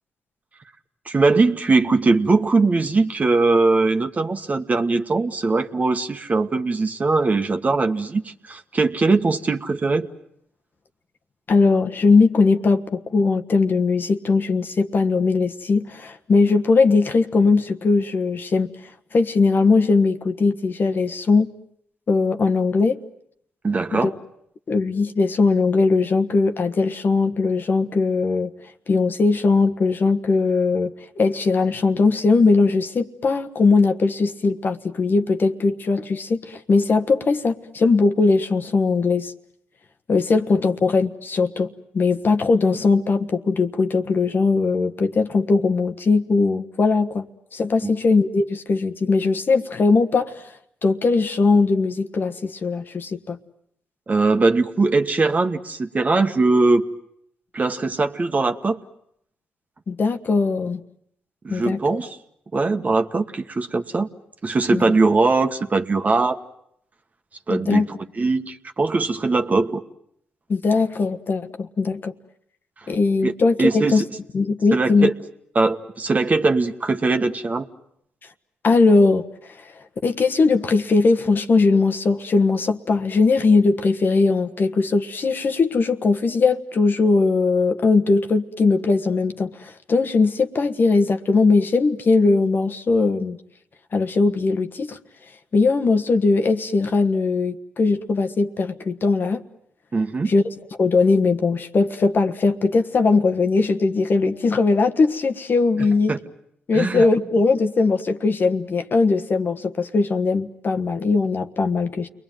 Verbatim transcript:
Tu m'as dit que tu écoutais beaucoup de musique, euh, et notamment ces derniers temps. C'est vrai que moi aussi, je suis un peu musicien et j'adore la musique. Quel, quel est ton style préféré? Alors, je ne m'y connais pas beaucoup en termes de musique, donc je ne sais pas nommer les styles, mais je pourrais décrire quand même ce que je j'aime. En fait, généralement, j'aime écouter déjà les sons euh, en anglais. Donc, D'accord. euh, oui, les sons en anglais, le genre que Adele chante, le genre que Beyoncé chante, le genre que Ed Sheeran chante. Donc, c'est un mélange. Je ne sais pas comment on appelle ce style particulier. Peut-être que tu as, tu sais, mais c'est à peu près ça. J'aime beaucoup les chansons anglaises. Euh, celle contemporaine surtout, mais pas trop dansante, pas beaucoup de bruit, donc le genre euh, peut-être un peu romantique ou voilà quoi. Je sais pas si tu as une idée de ce que je dis, mais je sais vraiment pas dans quel genre de musique classer cela, je sais pas. Euh, bah, du coup, Ed Sheeran, et cetera, je placerais ça plus dans la pop, D'accord, je d'accord. pense. Ouais, dans la pop, quelque chose comme ça. Parce que c'est pas du rock, c'est pas du rap, c'est pas de D'ac- l'électronique. Je pense que ce serait de la pop, ouais. D'accord, d'accord, d'accord. Et Et, toi, et quel est c'est ton c'est- style de musique? c'est Oui, dis-moi. laquelle, ah, c'est laquelle ta musique préférée d'Ed Sheeran? Alors, les questions de préféré, franchement, je ne m'en sors, je ne m'en sors pas. Je n'ai rien de préféré en quelque sorte. Je, suis je suis toujours confuse. Il y a toujours euh, un, deux trucs qui me plaisent en même temps. Donc, je ne sais pas dire exactement, mais j'aime bien le morceau. euh, alors, j'ai oublié le titre, mais il y a un morceau de Ed Sheeran euh, que je trouve assez percutant là. Je Mhm. risque de trop donner, mais bon, je ne peux pas le faire. Peut-être ça va me revenir, je te dirai le titre, mais là, tout de suite, j'ai oublié. Mais c'est un de ces morceaux que j'aime bien, un de ces morceaux, parce que j'en aime pas mal. Il y en a pas mal que j'aime.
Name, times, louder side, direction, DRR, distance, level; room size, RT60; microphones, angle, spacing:
voice 1, 1.0-10.1 23.6-24.1 47.8-47.9 54.1-56.8 57.5-58.8 61.4-62.2 62.5-64.1 64.4-66.4 67.5-67.8 68.2-69.8 73.2-73.3 73.6-74.0 74.7-75.1 75.5-77.7 99.9-100.3 106.1-106.2 106.7-107.1, right 3 dB, 35° right, 7 dB, 1.5 m, -20 dB
voice 2, 11.5-18.7 19.1-21.5 22.1-23.0 23.9-24.2 24.7-28.5 28.9-39.3 40.1-47.3 47.5-50.4 50.8-53.4 59.9-60.8 61.5-62.0 64.7-64.8 67.5-67.9 70.5-72.1 72.9-74.0 74.3-75.1 78.6-79.3 79.5-79.7 80.0-93.4 93.9-95.0 95.5-99.4 100.3-100.4 100.8-106.1 106.7-112.1, left 4 dB, 50° left, 7 dB, 1.5 m, -20 dB
29.5 x 21.5 x 9.3 m, 0.73 s
supercardioid pair, 60°, 4 cm